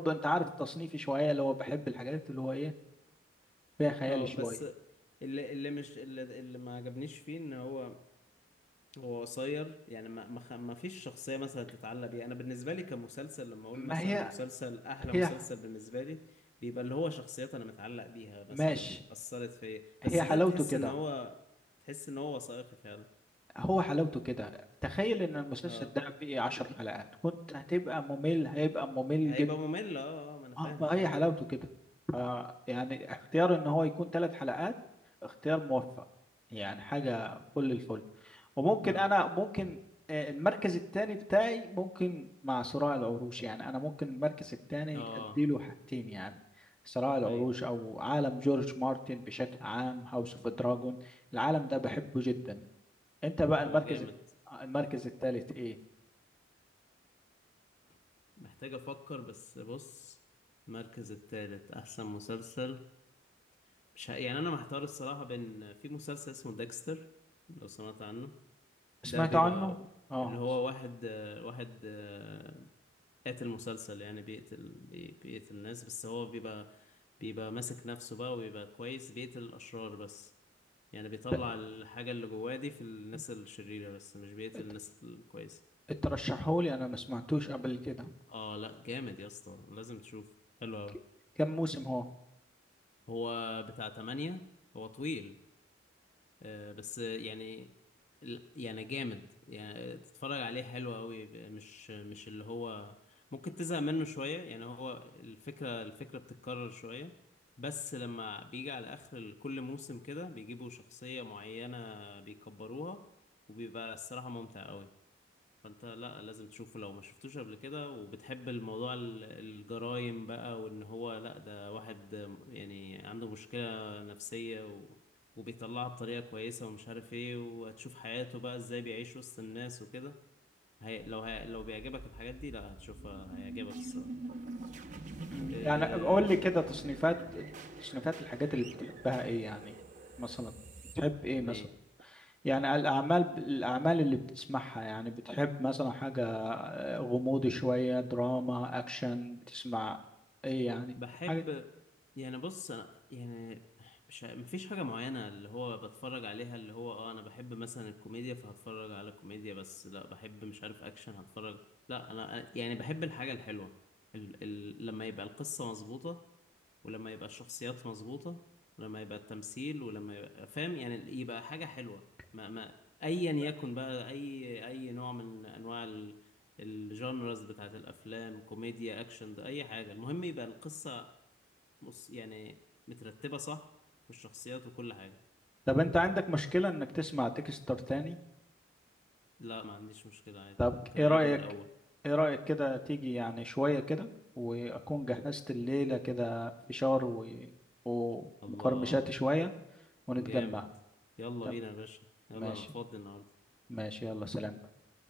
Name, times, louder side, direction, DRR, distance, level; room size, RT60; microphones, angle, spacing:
voice 1, 0.0-2.7 3.8-4.6 13.7-14.3 15.1-15.3 18.5-19.0 20.0-20.5 20.8-20.9 23.5-24.5 24.8-29.5 30.6-31.6 32.1-34.7 35.2-35.9 36.5-39.8 40.1-46.4 46.9-52.7 53.2-54.1 54.5-55.8 69.0-69.7 70.1-70.4 86.0-88.1 91.4-92.1 135.3-137.4 137.8-139.7 140.2-140.5 141.0-141.6 142.1-150.0 150.4-151.0 151.3-151.4 185.7-188.2 190.6-191.4 192.0-194.1 194.4-197.5 197.9-198.3 198.6-199.5 200.1-200.6 201.5-201.6 202.3-202.7 203.7-204.6, equal, 5° left, 5 dB, 0.8 m, -32 dB
voice 2, 4.1-4.7 5.2-8.0 8.9-18.9 19.2-21.4 21.8-23.1 25.6-25.9 29.2-31.1 38.8-39.0 44.9-45.4 47.3-47.5 53.6-54.1 58.4-60.2 60.7-62.8 63.9-67.0 67.5-68.3 69.1-69.8 70.2-72.7 73.2-77.0 77.2-80.3 80.9-85.6 88.3-90.3 90.6-91.0 93.1-94.5 94.7-95.4 96.4-97.7 98.2-107.1 107.6-113.0 113.5-114.9 115.6-124.9 125.4-130.2 130.8-134.1 135.5-136.3 141.2-141.7 151.0-151.7 152.2-161.6 161.9-163.7 164.1-166.2 166.8-168.4 168.8-172.0 172.3-172.7 173.0-176.2 176.6-181.1 181.8-182.6 182.9-183.7 184.1-185.2 189.4-190.6 190.9-191.6 198.4-199.0 200.2-200.6 201.2-202.0 202.3-203.2, left 3 dB, 40° left, 8 dB, 0.7 m, -41 dB
sound 1, 131.0-142.0, right 2 dB, 40° right, 0.7 m, -46 dB
19.5 x 18.5 x 2.3 m, 0.87 s
head